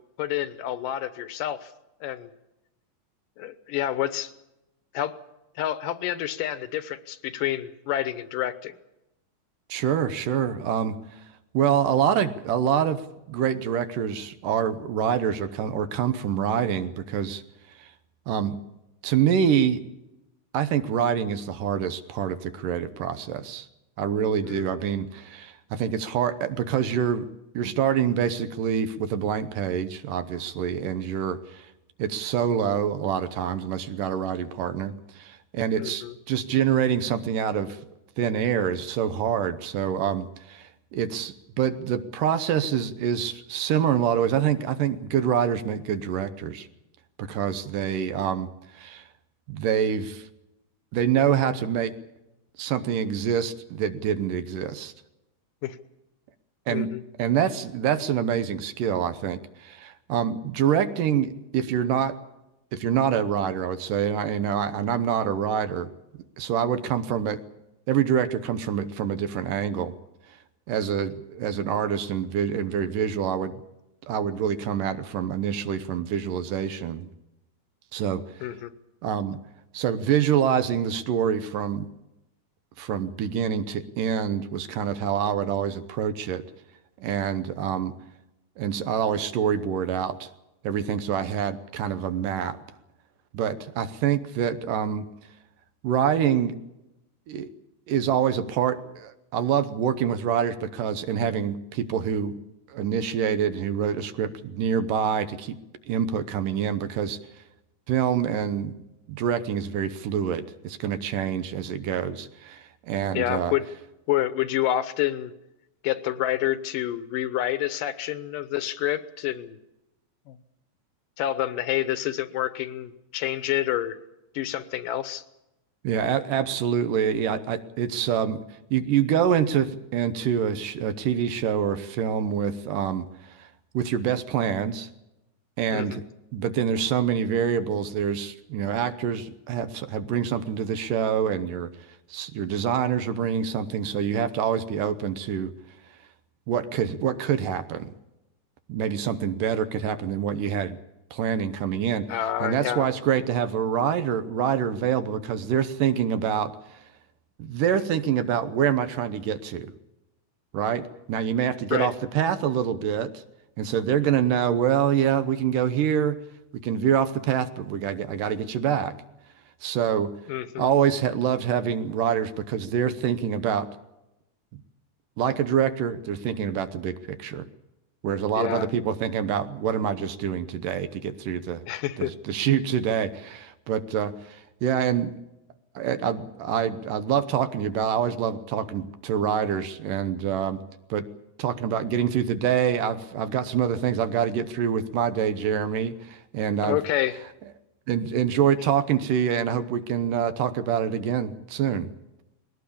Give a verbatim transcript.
put in a lot of yourself. And uh, yeah, what's help help help me understand the difference between writing and directing. Sure, sure. Um, well, a lot of a lot of great directors are writers or come or come from writing, because um, to me, I think writing is the hardest part of the creative process. I really do. I mean, I think it's hard because you're you're starting basically with a blank page, obviously, and you're it's solo a lot of times, unless you've got a writing partner, and it's just generating something out of thin air is so hard. So um, it's but the process is is similar in a lot of ways. I think I think good writers make good directors because they um, they've they know how to make something exist that didn't exist. And and that's that's an amazing skill, I think. Um, directing, if you're not if you're not a writer, I would say, and, I, you know, I, and I'm not a writer, so I would come from it. Every director comes from it from a different angle. As a as an artist and, vi and very visual, I would I would really come at it from initially from visualization. So mm-hmm. um, so visualizing the story from from beginning to end was kind of how I would always approach it. And um, and so I'd always storyboard out everything, so I had kind of a map. But I think that um, writing is always a part. I love working with writers because, and having people who initiated and who wrote a script nearby to keep input coming in, because film and directing is very fluid. It's going to change as it goes. And yeah, uh, would, would you often get the writer to rewrite a section of the script and tell them, hey, this isn't working, change it or do something else? Yeah, absolutely. Yeah, I, it's um, you you go into into a, sh a T V show or a film with um, with your best plans, and mm-hmm. but then there's so many variables. There's you know actors have have bring something to the show, and your your designers are bringing something. So you have to always be open to what could what could happen. Maybe something better could happen than what you had planning coming in, uh, and that's yeah. why it's great to have a writer writer available, because they're thinking about they're thinking about where am I trying to get to, right? Now you may have to get right. off the path a little bit, and so they're going to know, well, yeah, we can go here, we can veer off the path, but we got I got to get you back. So mm-hmm. I always ha loved having writers, because they're thinking about, like a director, they're thinking about the big picture. Whereas a lot yeah. of other people are thinking about, what am I just doing today to get through the, the, the shoot today? But uh, yeah, and I, I, I love talking to you about, I always love talking to writers, and um, but talking about getting through the day, I've, I've got some other things I've got to get through with my day, Jeremy. And I've okay. en enjoyed talking to you, and I hope we can uh, talk about it again soon.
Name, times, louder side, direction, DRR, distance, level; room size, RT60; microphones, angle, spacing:
voice 1, 0.2-1.7 2.0-2.3 3.4-4.3 4.9-5.1 5.6-8.7 24.4-24.7 35.8-36.1 55.6-55.8 56.7-57.0 78.4-78.7 113.1-113.7 114.1-115.3 115.8-119.6 120.3-120.4 121.2-124.0 124.3-125.2 135.7-136.0 152.1-152.9 161.7-161.9 170.3-170.7 178.3-178.7 181.7-182.1 196.6-197.2, left 13 dB, 85° left, 13 dB, 2.6 m, -28 dB
voice 2, 9.7-11.0 11.5-13.0 13.3-17.4 17.8-17.9 18.3-18.6 19.0-19.8 20.5-23.7 24.0-27.3 27.5-31.7 32.0-37.8 38.2-46.7 47.2-48.5 48.8-49.0 49.5-50.3 50.9-51.9 52.6-54.9 56.7-56.9 57.2-62.2 62.7-65.9 66.4-67.4 67.9-69.9 70.7-73.6 74.1-77.1 77.9-78.2 79.0-79.4 79.7-81.9 82.8-86.4 87.0-87.9 88.6-90.3 90.6-92.6 93.3-95.1 95.8-96.6 97.3-97.5 97.9-102.4 102.7-105.6 105.9-107.2 107.9-108.7 109.1-113.5 125.8-128.4 128.7-133.1 133.4-133.5 133.7-134.9 135.6-136.0 136.3-141.7 142.1-145.5 146.5-147.9 148.7-150.8 151.1-156.5 157.4-159.7 160.5-163.1 163.6-166.2 166.6-168.9 169.6-170.1 170.6-173.7 174.5-174.6 175.2-177.5 178.0-181.7 182.0-185.2 185.8-190.6 190.9-191.1 191.4-196.8 197.9-201.9, right 8 dB, 80° right, 11 dB, 2.6 m, -26 dB
21.0 x 17.5 x 8.6 m, 0.92 s
omnidirectional pair, 3.8 m